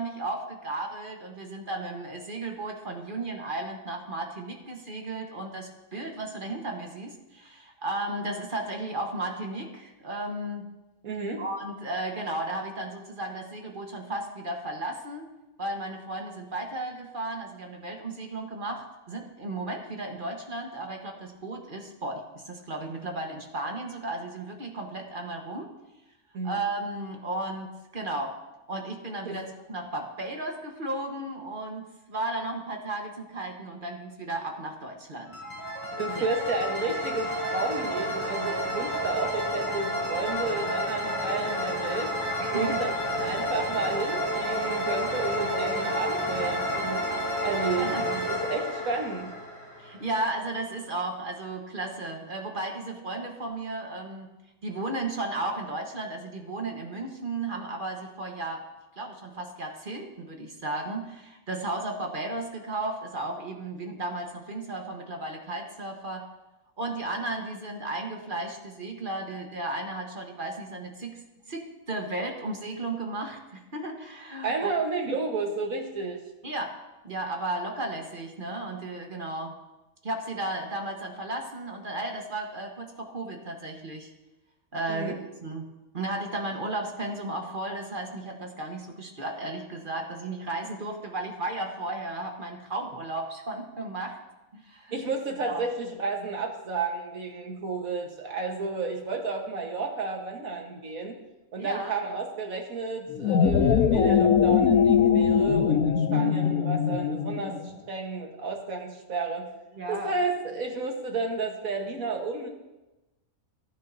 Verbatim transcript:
nicht aufgegabelt und wir sind dann mit dem Segelboot von Union Island nach Martinique gesegelt und das Bild, was du da hinter mir siehst, ähm, das ist tatsächlich auf Martinique. Ähm, mhm. Und äh, genau, da habe ich dann sozusagen das Segelboot schon fast wieder verlassen, weil meine Freunde sind weitergefahren, also die haben eine Weltumsegelung gemacht, sind im Moment wieder in Deutschland, aber ich glaube, das Boot ist, boah, ist das glaube ich mittlerweile in Spanien sogar, also sie sind wirklich komplett einmal rum. Mhm. Ähm, und genau. Und ich bin dann wieder zurück nach Barbados geflogen und war dann noch ein paar Tage zum Kalten und dann ging es wieder ab nach Deutschland. Du führst ja ein richtiges Frauenleben, also ich wünschte auch, ich hätte Freunde in anderen Teilen der Welt, wo ich dann einfach mal hinfliegen könnte und mit denen Abenteuer zu erleben. Das ist echt spannend. Ja, also das ist auch, also klasse. Äh, wobei diese Freunde von mir, ähm, die wohnen schon auch in Deutschland, also die wohnen in München, haben aber sie vor Jahr, ich glaube schon fast Jahrzehnten, würde ich sagen, das Haus auf Barbados gekauft, also auch eben damals noch Windsurfer, mittlerweile Kitesurfer. Und die anderen, die sind eingefleischte Segler. Der, der eine hat schon, ich weiß nicht, seine zigte Weltumsegelung gemacht. Einmal um den Globus, so richtig. Ja, ja, aber lockerlässig, ne? Und die, genau. Ich habe sie da damals dann verlassen und dann, äh, das war äh, kurz vor Covid tatsächlich. Äh, mhm. Und da hatte ich dann mein Urlaubspensum auch voll, das heißt, mich hat das gar nicht so gestört, ehrlich gesagt, dass ich nicht reisen durfte, weil ich war ja vorher, habe meinen Traumurlaub schon gemacht. Ich musste tatsächlich ja. Reisen absagen wegen Covid, also ich wollte auf Mallorca wandern gehen und dann ja. kam ausgerechnet äh, mir der Lockdown in die Quere und in Spanien war es dann besonders streng mit Ausgangssperre. Ja. Das heißt, ich musste dann das Berliner um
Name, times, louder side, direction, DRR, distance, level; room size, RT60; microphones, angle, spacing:
voice 1, 0.0-10.6 11.4-15.3 15.6-25.7 26.4-28.4 28.7-35.3 36.1-36.2 42.4-42.8 47.8-48.1 49.8-54.3 54.6-58.6 59.0-66.2 66.8-71.2 71.5-74.7 75.1-75.2 76.4-76.7 77.0-79.5 80.0-84.1 84.7-85.1 85.4-94.2 94.5-95.0 95.4-95.7 101.6-101.9 106.1-106.4 109.7-110.1, right 2 dB, 35° right, 2 dB, 1.4 m, -34 dB
voice 2, 11.0-11.4 26.3-26.6 29.3-29.4 36.0-42.1 42.5-47.0 47.4-49.3 74.4-76.2 84.9-85.1 94.9-101.2 101.5-107.6 107.9-109.5 109.9-112.5, right 3 dB, 70° right, 2 dB, 1.7 m, -31 dB
sound 1, 35.3-50.1, equal, 10° left, 4.2 m, -30 dB
sound 2, 103.1-107.7, left 7 dB, 75° left, 1.2 m, -22 dB
16.0 x 10.0 x 2.7 m, 1.0 s
omnidirectional pair, 1.6 m